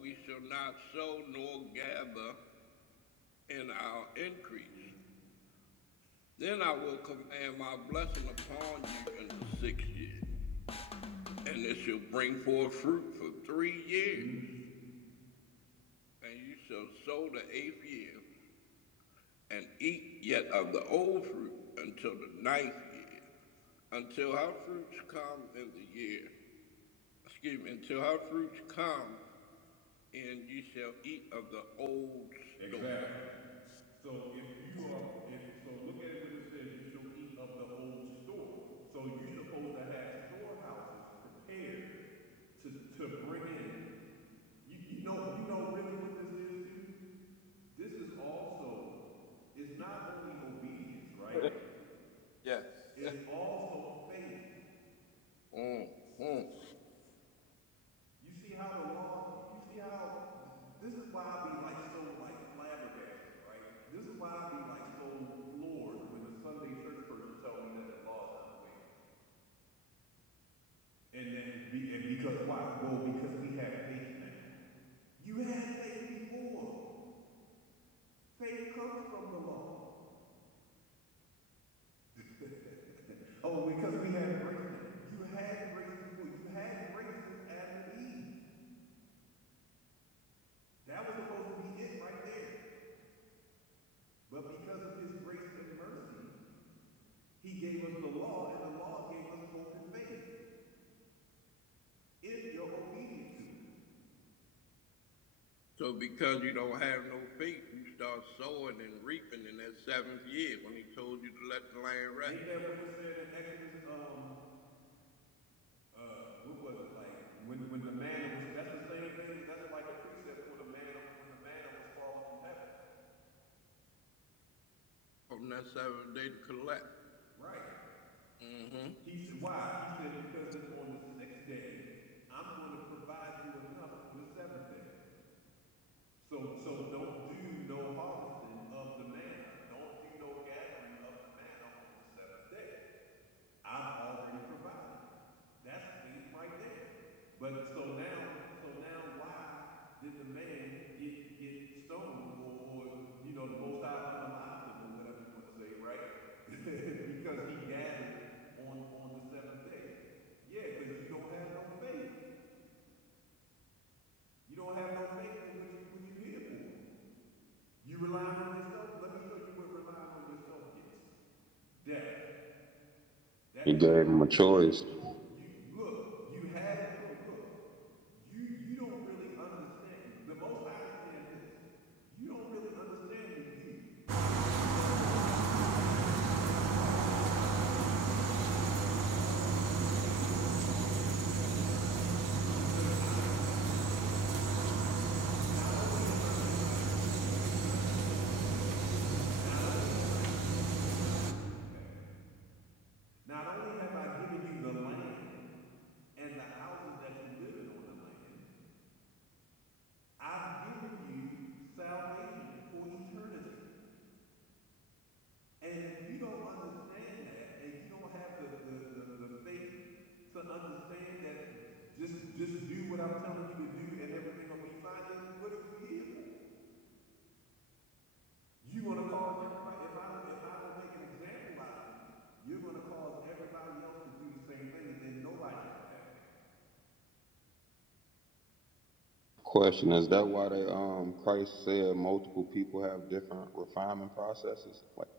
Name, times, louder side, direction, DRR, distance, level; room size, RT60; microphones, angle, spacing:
voice 1, 0.0-2.4 3.5-4.9 6.4-10.2 11.3-14.2 16.2-18.2 19.5-23.2 23.9-26.3 27.2-29.2 30.1-32.9 33.7-33.8 51.3-51.5 52.4-52.6 53.0-53.1 55.5-55.9 56.2-56.7 105.8-112.3 125.3-126.8 128.4-129.0, left 12 dB, 75° left, 12 dB, 0.7 m, -39 dB
voice 2, 4.5-4.9 13.9-14.4 32.6-33.3 34.0-38.6 38.9-41.9 42.6-43.7 44.6-46.9 47.7-48.9 49.5-51.4 53.0-54.3 58.2-68.8 71.1-74.5 75.2-76.7 78.4-79.7 82.1-82.8 83.1-88.3 90.8-92.5 94.3-96.3 97.4-100.2 102.2-103.6 112.2-114.3 115.9-122.6 127.3-127.6 129.0-131.8 132.3-134.9 136.2-142.7 143.6-145.0 145.6-146.9 147.4-149.6 150.0-156.0 156.5-158.1 158.6-159.9 160.4-162.1 164.5-166.7 167.8-171.1 171.7-172.1 173.5-173.9 175.3-175.9 176.2-177.4 178.1-181.4 182.1-183.8 184.5-189.6 189.9-192.1 192.5-194.5 195.3-198.8 199.4-202.1 203.2-205.3 206.2-208.4 210.2-213.6 215.6-219.7 220.3-226.4 228.6-232.0 232.4-236.2, right 1 dB, 65° right, -4 dB, 2.7 m, -45 dB
sound 1, 7.9-12.1, left 4 dB, 20° left, 0.7 m, -42 dB
voice 3, 173.7-175.2 239.4-245.0, right 3 dB, 15° right, 16 dB, 0.3 m, -30 dB
sound 2, 184.1-201.3, right 4 dB, 90° right, 1.0 m, -32 dB
19.0 x 13.0 x 5.2 m, 2.4 s
cardioid pair, 75°, 32 cm